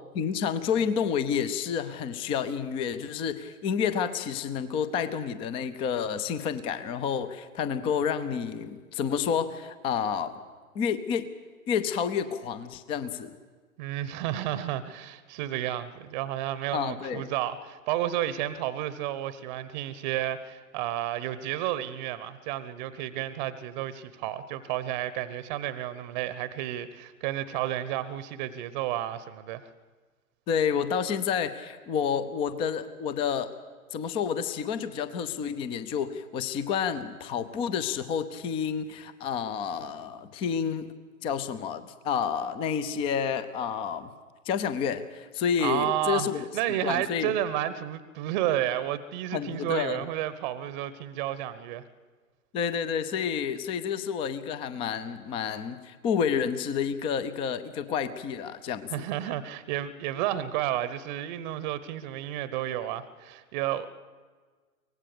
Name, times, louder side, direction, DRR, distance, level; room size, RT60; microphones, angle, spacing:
voice 1, 0.1-10.3 10.7-11.3 11.7-13.3 16.7-17.3 30.5-33.5 33.9-40.9 41.2-44.1 44.5-46.4 46.8-47.3 49.3-50.0 52.5-59.0, left 7 dB, 15° left, 13 dB, 0.6 m, -29 dB
voice 2, 13.8-29.7 45.6-46.3 46.5-51.8 58.9-63.9, right 12 dB, 30° right, 15 dB, 0.9 m, -31 dB
23.5 x 18.5 x 6.7 m, 1.5 s
figure-of-eight pair, 125°, 43 cm